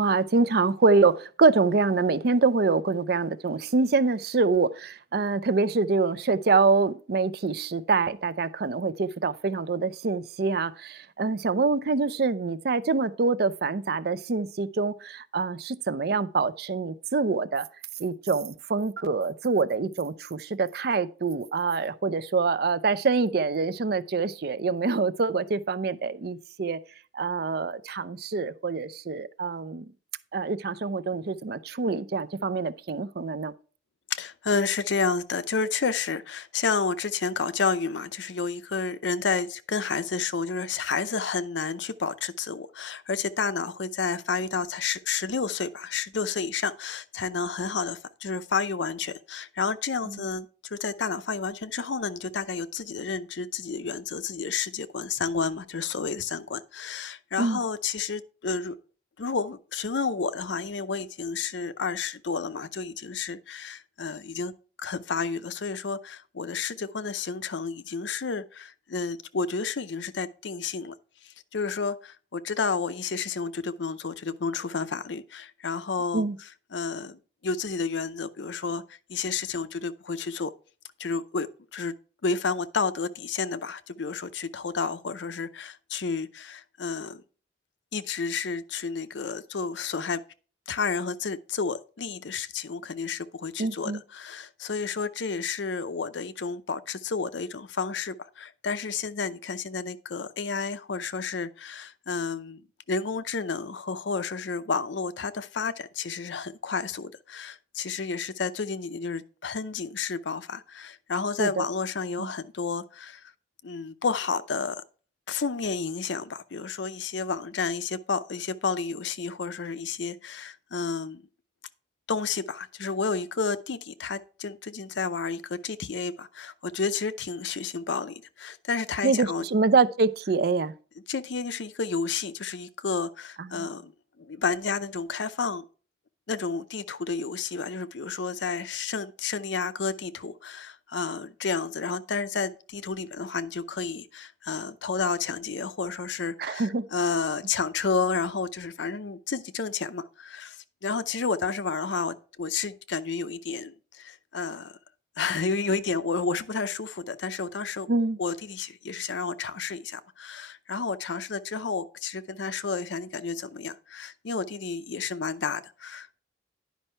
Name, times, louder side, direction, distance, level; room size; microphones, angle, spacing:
voice 1, 0.0-17.7 18.0-26.8 27.1-29.9 30.3-33.5 57.4-57.6 76.1-76.4 93.6-94.0 111.4-111.7 112.2-112.3 129.0-130.7 133.4-133.7 146.4-146.8 157.9-158.2, right 4 dB, 55° right, 0.5 m, -25 dB
voice 2, 34.1-58.8 59.2-64.5 64.8-70.9 71.2-80.5 81.0-81.9 82.2-87.2 87.9-90.2 90.7-102.6 102.9-113.2 113.6-114.8 115.3-121.2 122.1-129.5 131.1-133.9 134.2-135.7 136.3-154.8 155.2-157.9 158.2-166.2, left 5 dB, 75° left, 0.6 m, -31 dB
10.5 x 5.4 x 4.4 m
head